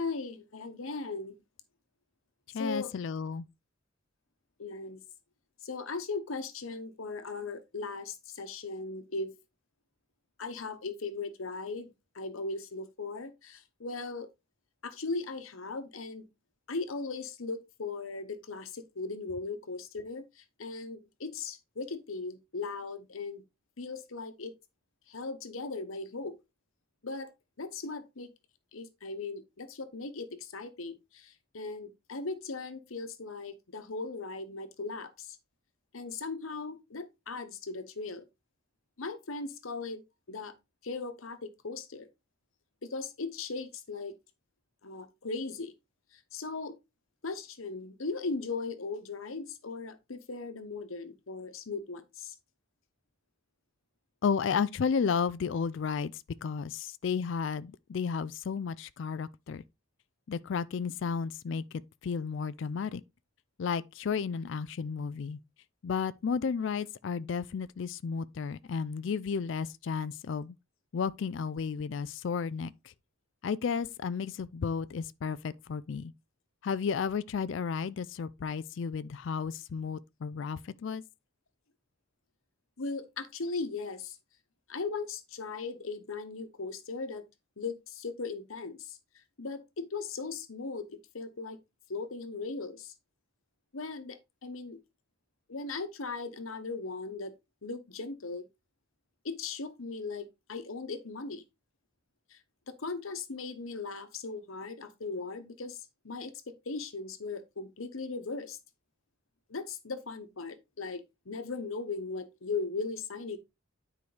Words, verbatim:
Hi again. Yes, So, hello. yes. So, as your question for our last session, if I have a favorite ride I've always looked for, well, actually, I have, and I always look for the classic wooden roller coaster, and it's rickety, loud, and feels like it's held together by hope. But that's what make is I mean that's what make it exciting. And every turn feels like the whole ride might collapse. And somehow that adds to the thrill. My friends call it the chiropathic coaster because it shakes like uh, crazy. So, question, do you enjoy old rides or prefer the modern or smooth ones? Oh, I actually love the old rides because they had they have so much character. The cracking sounds make it feel more dramatic, like you're in an action movie. But modern rides are definitely smoother and give you less chance of walking away with a sore neck. I guess a mix of both is perfect for me. Have you ever tried a ride that surprised you with how smooth or rough it was? Well, actually, yes. I once tried a brand new coaster that looked super intense, but it was so smooth it felt like floating on rails. When the- I mean, when I tried another one that looked gentle, it shook me like I owed it money. The contrast made me laugh so hard afterward because my expectations were completely reversed. That's the fun part, like never knowing what you're really signing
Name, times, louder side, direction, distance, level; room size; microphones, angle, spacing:
voice 1, 0.0-1.3 2.5-2.9 4.6-5.0 5.6-9.3 10.4-11.9 12.1-14.3 14.8-16.2 16.7-20.2 20.6-23.4 23.8-24.5 25.1-26.4 27.0-27.3 27.6-28.3 28.7-35.4 35.9-38.2 39.0-40.0 40.3-40.5 40.8-42.1 42.8-44.1 44.8-45.7 46.3-46.7 47.2-52.3 82.8-84.1 84.7-87.2 87.6-89.0 89.4-91.6 91.9-92.9 93.7-94.8 95.5-97.4 97.6-98.5 99.2-101.4 102.3-102.4 102.7-105.8 106.0-106.3 106.7-108.6 109.5-113.4, left 3 dB, 90° left, 1.1 m, -38 dB
voice 2, 2.5-3.5 54.2-56.1 56.4-59.6 60.3-61.6 62.0-63.0 63.6-65.4 65.8-70.5 70.9-72.7 73.4-76.1 76.6-81.0, left 6 dB, 65° left, 0.4 m, -33 dB
9.4 x 4.9 x 3.3 m
head